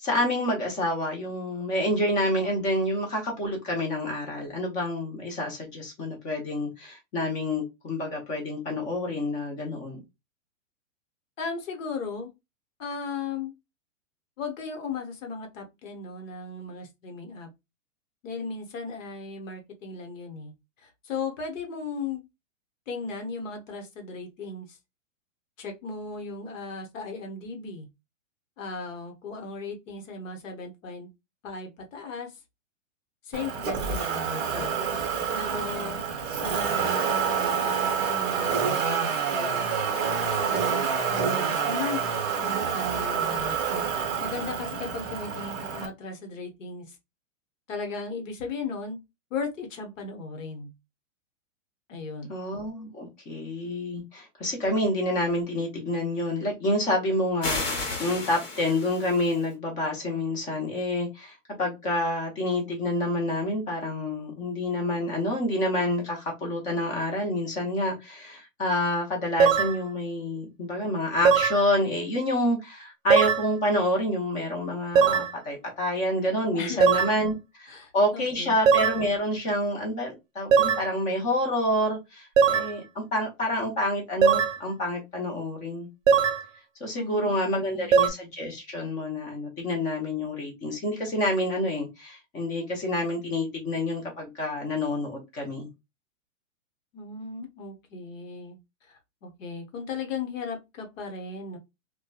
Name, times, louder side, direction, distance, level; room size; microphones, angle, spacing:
voice 1, 0.0-10.0 52.3-85.9 86.8-95.7, left 1 dB, 20° left, 0.6 m, -28 dB
voice 2, 11.4-12.3 12.8-13.5 14.4-17.5 18.2-20.5 20.8-22.2 22.9-24.8 25.6-27.9 28.6-31.1 31.4-32.4 33.2-34.7 35.3-36.0 36.4-39.7 40.3-42.0 42.4-43.8 44.2-47.0 47.7-49.0 49.3-50.7 51.9-52.3 76.5-76.8 77.7-78.6 86.9-88.0 96.9-98.6 98.9-101.6, left 4 dB, 75° left, 0.9 m, -36 dB
Motor vehicle (road), 33.3-45.9, right 6 dB, 25° right, 0.6 m, -28 dB
sound 1, 57.4-59.5, left 3 dB, 45° left, 1.2 m, -32 dB
sound 2, 69.4-69.8 71.2-71.6 73.1-73.5 74.9-75.3 76.8-77.2 78.7-79.0 80.5-80.9 82.4-82.7 84.2-84.6 86.1-86.4 87.9-88.1, right 6 dB, 75° right, 0.6 m, -20 dB
2.7 x 2.2 x 2.3 m
hypercardioid pair, 145°, 39 cm